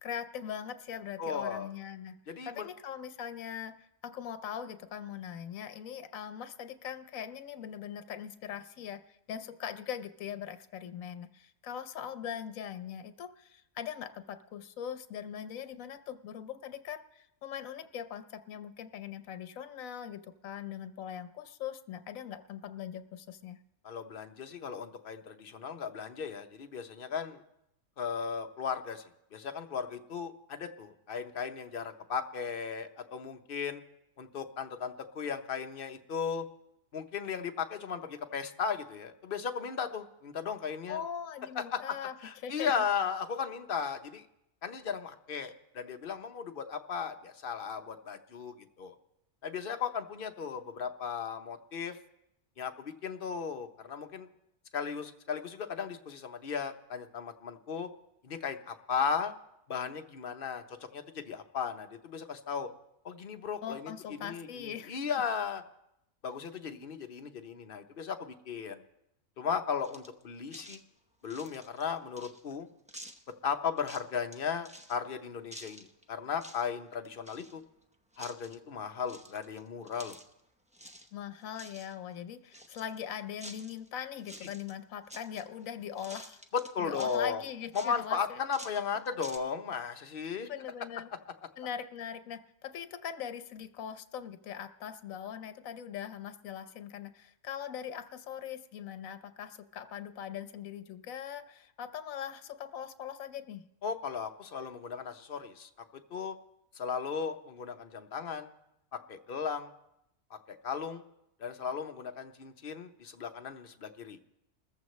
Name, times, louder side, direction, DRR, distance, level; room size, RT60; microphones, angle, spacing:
voice 1, 0.0-2.2 2.5-9.0 9.3-23.6 40.9-42.1 42.4-42.7 63.6-65.0 81.1-86.4 86.8-88.4 90.5-91.1 91.6-103.6, left 9 dB, 85° left, 10 dB, 1.1 m, -41 dB
voice 2, 1.2-1.7 2.3-2.7 23.8-27.4 28.0-29.0 29.3-33.8 34.2-36.4 36.9-41.0 41.6-41.8 42.2-44.3 44.6-48.9 49.4-52.0 52.6-54.3 54.7-57.9 58.2-59.3 59.7-62.7 63.0-63.9 64.2-65.6 66.2-68.8 69.4-70.8 71.2-72.7 73.4-77.6 78.2-80.2 86.5-87.4 87.7-90.5 103.8-105.7 106.1-106.4 106.7-108.5 109.1-109.7 110.5-111.0 111.4-114.2, left 6 dB, 50° left, 6 dB, 0.9 m, -36 dB
sound 1, 69.8-70.2 70.5-70.8 71.2-72.5 72.9-73.3 73.8-74.4 74.6-75.0 75.5-76.0 76.3-76.7 76.9-77.8 78.1-78.6 79.1-80.4 80.7-81.1 81.4-81.9 82.5-83.9 84.2-84.7 85.1-85.7 86.0-87.2 87.7-89.4, equal, 5° right, 0.6 m, -50 dB
28.5 x 14.5 x 3.2 m, 0.82 s
omnidirectional pair, 1.4 m